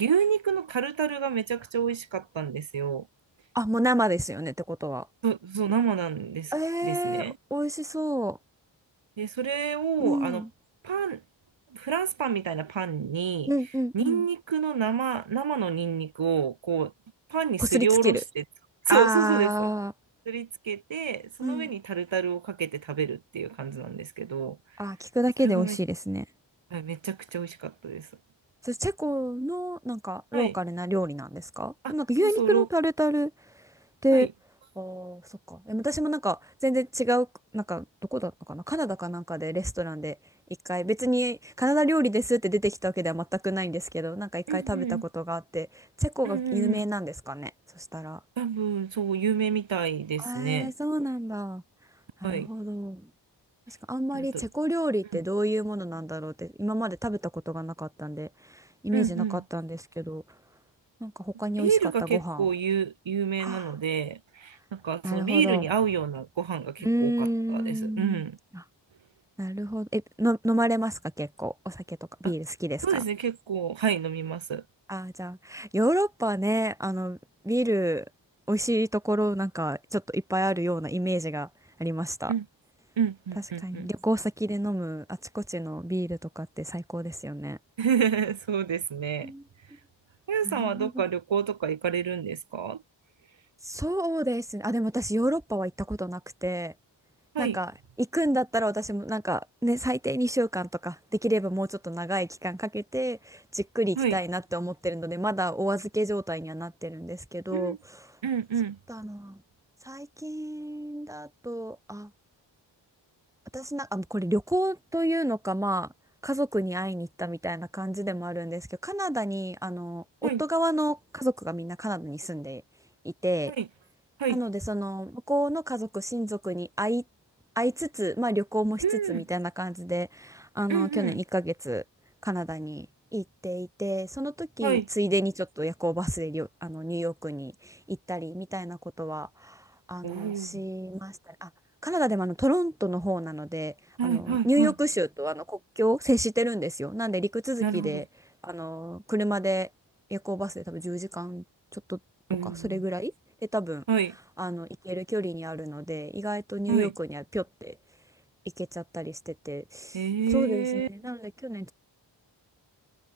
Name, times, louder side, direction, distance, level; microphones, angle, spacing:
voice 1, 0.0-3.1 5.2-6.5 6.8-7.4 9.2-10.4 10.8-11.2 11.7-13.5 13.9-16.9 17.3-18.4 18.9-19.7 20.3-24.6 25.4-25.8 26.7-28.1 30.3-30.5 31.8-32.7 34.1-34.3 44.5-45.0 46.2-46.8 48.4-50.7 52.2-52.5 54.1-54.4 58.9-59.4 61.5-68.4 72.2-72.3 72.8-74.6 82.3-82.5 83.0-83.9 87.8-89.3 90.3-92.8 97.3-97.6 104.0-104.2 107.5-107.8 108.2-108.8 120.2-120.4 123.5-123.7 124.2-124.4 128.8-129.2 130.7-131.2 134.6-134.9 140.0-140.6 144.0-144.7 147.6-148.0 152.3-152.8 153.9-154.1 156.7-156.9 159.9-160.9, right 7 dB, 80° right, 2.0 m, -28 dB
voice 2, 3.5-5.1 6.5-7.2 7.5-8.4 10.0-10.5 13.5-14.2 17.6-18.2 18.9-19.9 21.4-21.7 24.8-26.2 28.6-33.3 34.0-34.3 34.8-35.2 35.5-37.3 37.5-37.8 38.1-40.2 40.7-47.5 47.8-48.2 50.2-51.6 52.2-53.0 53.7-60.2 61.0-61.7 62.1-62.4 63.4-63.6 65.0-65.7 66.8-68.2 68.5-68.6 69.4-73.0 74.9-77.2 77.4-78.0 78.5-81.5 81.8-82.3 83.6-87.6 89.2-89.4 90.4-91.0 93.6-96.7 97.4-97.7 98.0-107.8 108.9-109.4 109.8-112.1 113.5-115.9 116.2-122.6 123.0-123.5 124.3-127.0 127.6-131.8 132.2-132.9 133.1-139.6 139.9-141.1 141.4-141.5 141.8-143.7 144.0-148.0 148.4-149.7 150.1-151.4 151.7-152.0 152.6-153.1 153.5-153.8 154.4-157.7 158.6-160.0 160.3-161.7, right 1 dB, 5° right, 4.4 m, -29 dB
wide cardioid pair, 80°, 45 cm